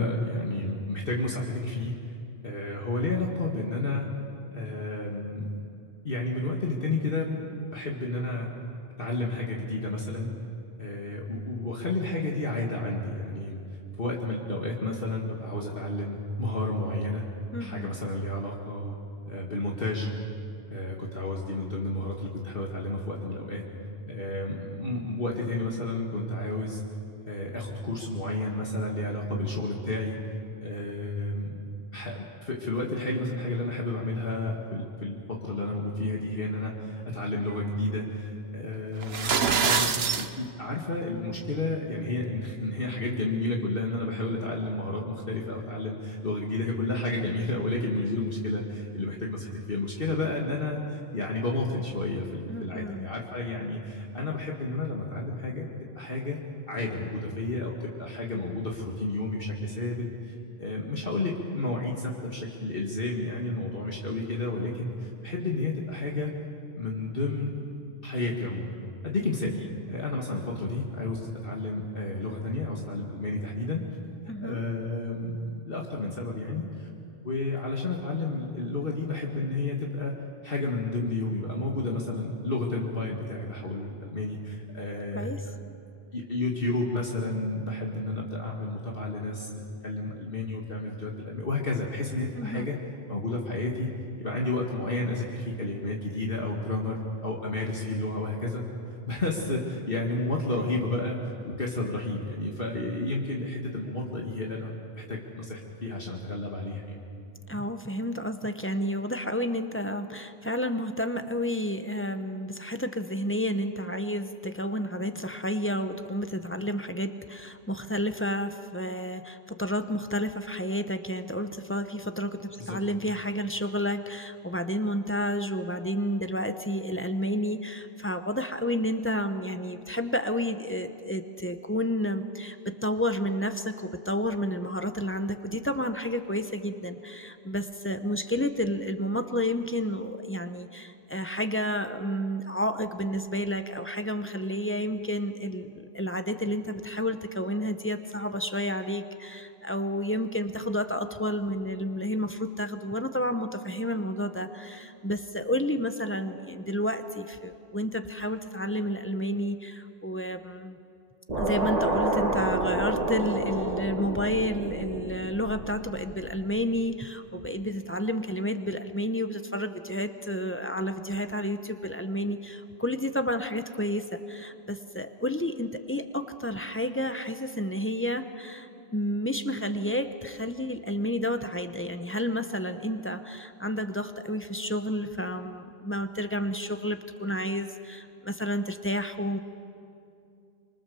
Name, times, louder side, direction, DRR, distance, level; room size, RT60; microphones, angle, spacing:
voice 1, 0.0-2.0 2.4-4.1 4.5-5.5 6.0-8.5 9.0-10.3 10.8-13.6 14.0-17.2 17.6-19.0 19.2-20.1 20.7-23.6 24.1-26.8 27.3-30.2 30.6-31.6 31.9-55.7 56.0-56.4 56.7-66.3 66.8-67.5 68.0-68.7 69.0-69.6 69.9-73.8 74.4-76.9 77.2-80.2 80.4-85.4 86.1-92.8 93.1-93.9 94.2-98.6 99.1-107.0 122.6-122.8, left 2 dB, 55° left, -2 dB, 2.1 m, -31 dB
voice 2, 17.5-17.9 52.5-53.1 74.3-74.6 85.1-85.4 92.3-92.7 107.5-160.8 161.4-189.4, equal, 15° left, 8 dB, 0.8 m, -31 dB
sound 1, 39.0-40.3, right 6 dB, 65° right, 1.2 m, -24 dB
sound 2, 161.3-166.6, right 2 dB, 35° right, 1.7 m, -29 dB
25.5 x 24.5 x 6.9 m, 2.5 s
omnidirectional pair, 1.1 m